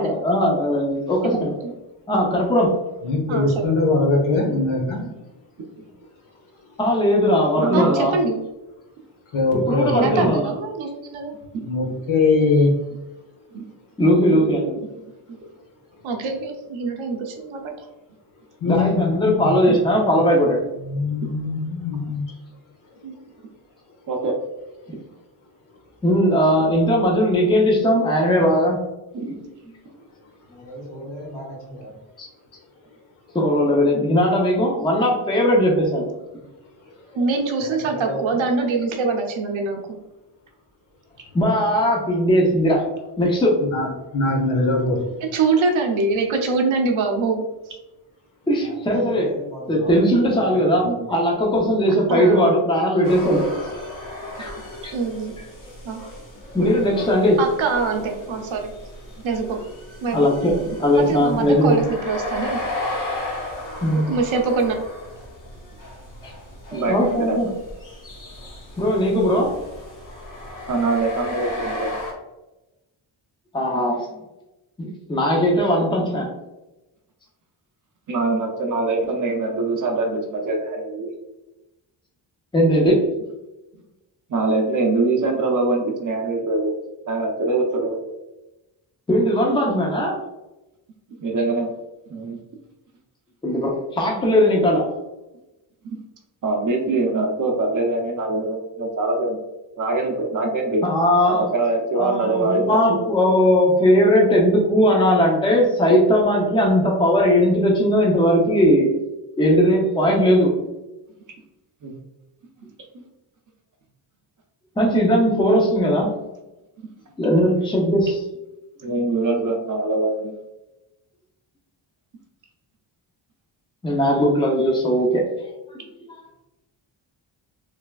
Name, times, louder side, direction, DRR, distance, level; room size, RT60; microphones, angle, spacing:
voice 1, 0.0-1.5 2.1-2.7 6.8-8.2 9.5-10.5 14.0-14.8 18.7-20.6 26.0-28.8 29.3-29.4 32.2-32.3 33.3-36.1 37.2-37.3 41.3-42.8 43.2-43.6 48.5-49.4 49.7-50.8 51.1-53.5 54.4-54.6 54.8-55.0 56.5-57.4 60.1-61.8 63.8-64.1 66.2-66.3 66.7-67.5 68.8-69.5 73.5-74.0 74.8-76.3 82.5-83.0 89.1-90.2 93.4-94.9 100.8-101.5 101.9-109.0 109.4-110.5 114.8-116.1 117.2-118.2 123.8-125.3, equal, 10° left, -1 dB, 0.5 m, -18 dB
voice 2, 1.2-1.7 3.3-3.6 7.7-8.4 9.8-11.3 16.0-17.7 23.0-23.2 37.1-39.8 45.3-47.4 50.8-51.1 52.1-52.5 54.9-55.3 55.8-56.0 56.6-56.8 57.4-58.7 59.2-59.6 60.0-60.3 60.9-62.6 64.1-64.7, right 4 dB, 75° right, 2 dB, 0.7 m, -24 dB
voice 3, 3.0-5.0 9.3-10.2 11.6-12.7 18.6-19.6 20.8-22.3 36.9-37.0 43.6-45.0, left 3 dB, 80° left, -1 dB, 1.2 m, -21 dB
voice 4, 7.6-8.0 11.5-11.6 13.5-13.6 19.7-19.8 24.1-24.3 29.1-29.3 66.7-67.5 70.7-72.0 76.0-76.2 78.1-81.1 84.3-86.8 87.1-88.0 91.2-91.7 92.1-92.4 96.4-99.4 99.8-100.8 101.2-103.2 111.8-111.9 118.8-120.3, right 2 dB, 40° right, 2 dB, 0.5 m, -23 dB
voice 5, 30.5-32.0 37.6-38.4 48.6-51.0 51.7-51.9 56.3-56.4, right 1 dB, 60° left, -3 dB, 1.4 m, -36 dB
sound 1, 53.0-72.1, left 2 dB, 40° left, 0.8 m, -35 dB
3.3 x 3.2 x 2.3 m, 1.0 s
wide cardioid pair, 150°, 48 cm